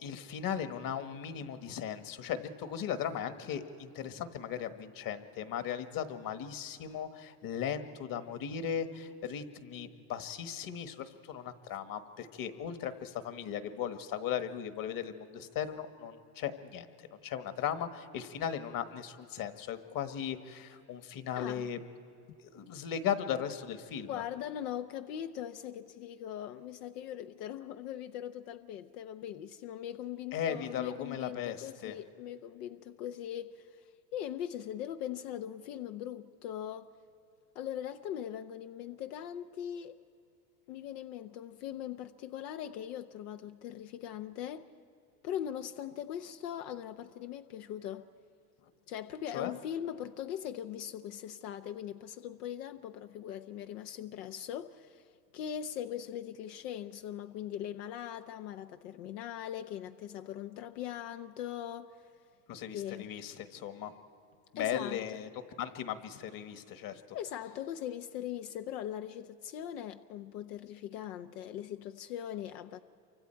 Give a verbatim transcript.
il finale non ha un minimo di senso, cioè detto così la trama è anche interessante, magari avvincente, ma realizzato malissimo, lento da morire, ritmi bassissimi, soprattutto non ha trama, perché oltre a questa famiglia che vuole ostacolare lui, che vuole vedere il mondo esterno, non c'è niente, non c'è una trama e il finale non ha nessun senso, è quasi un finale ah. slegato dal resto del film. Guarda, non ho capito e sai che ti dico, mi sa che io lo eviterò, lo eviterò totalmente, va benissimo, mi hai convinto. Evitalo come la peste. Così, mi hai convinto così. Io invece se devo pensare ad un film brutto, allora in realtà me ne vengono in mente tanti, mi viene in mente un film in particolare che io ho trovato terrificante, però nonostante questo ad una parte di me è piaciuto. Cioè, proprio cioè? È un film portoghese che ho visto quest'estate, quindi è passato un po' di tempo, però figurati, mi è rimasto impresso, che segue i soliti cliché, insomma, quindi lei malata, malata terminale, che è in attesa per un trapianto. Cose viste e riviste, insomma. Belle, esatto. Toccanti, ma viste e riviste, certo. Esatto, cose viste e riviste, però la recitazione è un po' terrificante, le situazioni abba-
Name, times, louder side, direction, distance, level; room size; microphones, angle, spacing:
voice 1, 0.0-21.8 22.5-24.2 30.3-32.0 49.3-49.5 62.5-63.9 64.5-67.0, left 9 dB, 50° left, 1.5 m, -37 dB
voice 2, 21.3-21.7 24.1-33.8 34.1-36.9 37.5-40.0 40.7-44.7 45.2-48.1 48.9-62.0 62.7-63.1 64.6-65.0 67.1-72.8, left 10 dB, 90° left, 0.8 m, -40 dB
28.0 x 25.0 x 4.5 m
supercardioid pair, 105°, 45 cm